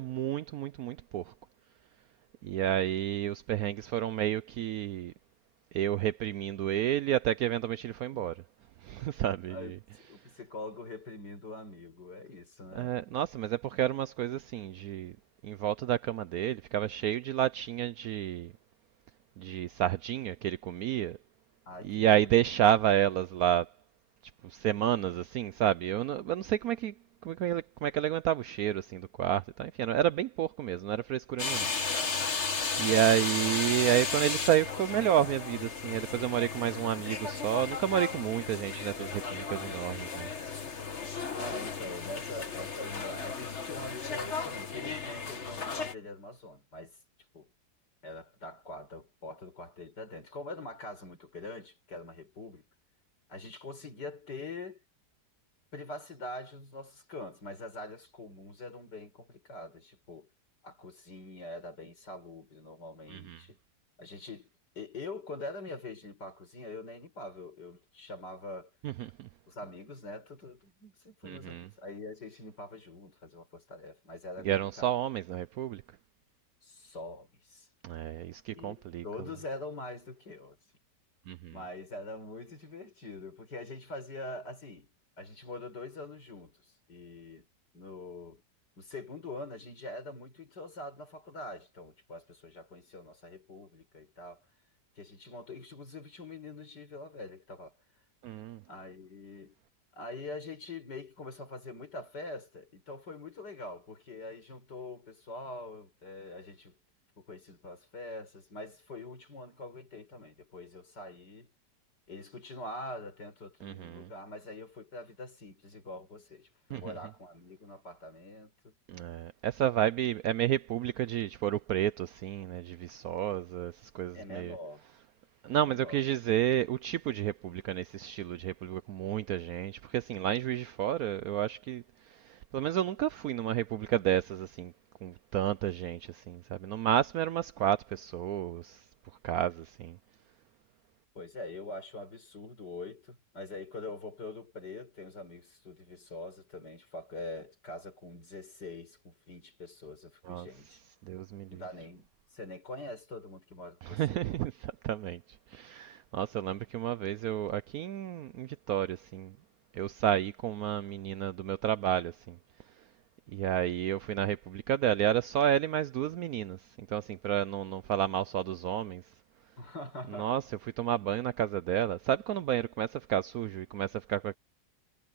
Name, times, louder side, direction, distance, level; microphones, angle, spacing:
voice 1, 0.0-1.3 2.4-5.1 5.7-8.4 8.8-9.8 12.7-15.2 15.4-18.5 19.4-21.2 21.8-23.7 24.4-26.9 27.2-32.4 32.8-40.3 63.1-63.4 68.8-69.3 71.2-71.7 74.4-75.8 77.8-79.0 81.3-81.5 98.2-98.6 113.6-114.1 116.7-116.8 118.9-124.5 125.4-134.7 135.0-138.8 139.2-140.0 150.2-150.5 151.1-151.6 153.8-155.2 155.5-159.3 159.7-162.4 163.3-169.0 170.1-170.4 170.8-174.4, right 11 dB, 70° right, 0.9 m, -30 dB
voice 2, 9.5-12.9 21.7-22.3 32.8-33.0 33.4-33.5 34.1-34.2 36.8-37.1 41.4-47.0 47.3-47.5 48.0-52.7 53.3-54.8 55.7-60.3 60.6-63.6 64.0-64.5 64.7-68.7 69.5-74.9 76.6-77.7 78.5-80.6 81.5-87.5 87.7-88.4 88.8-94.4 95.0-97.8 98.7-99.5 99.9-106.8 107.2-111.5 112.1-118.7 124.1-124.8 125.6-126.0 141.1-150.8 151.5-154.2 169.6-170.3, left 2 dB, 70° left, 6.4 m, -44 dB
sound 1, 31.4-45.9, left 5 dB, 40° left, 1.9 m, -35 dB
omnidirectional pair, 1.9 m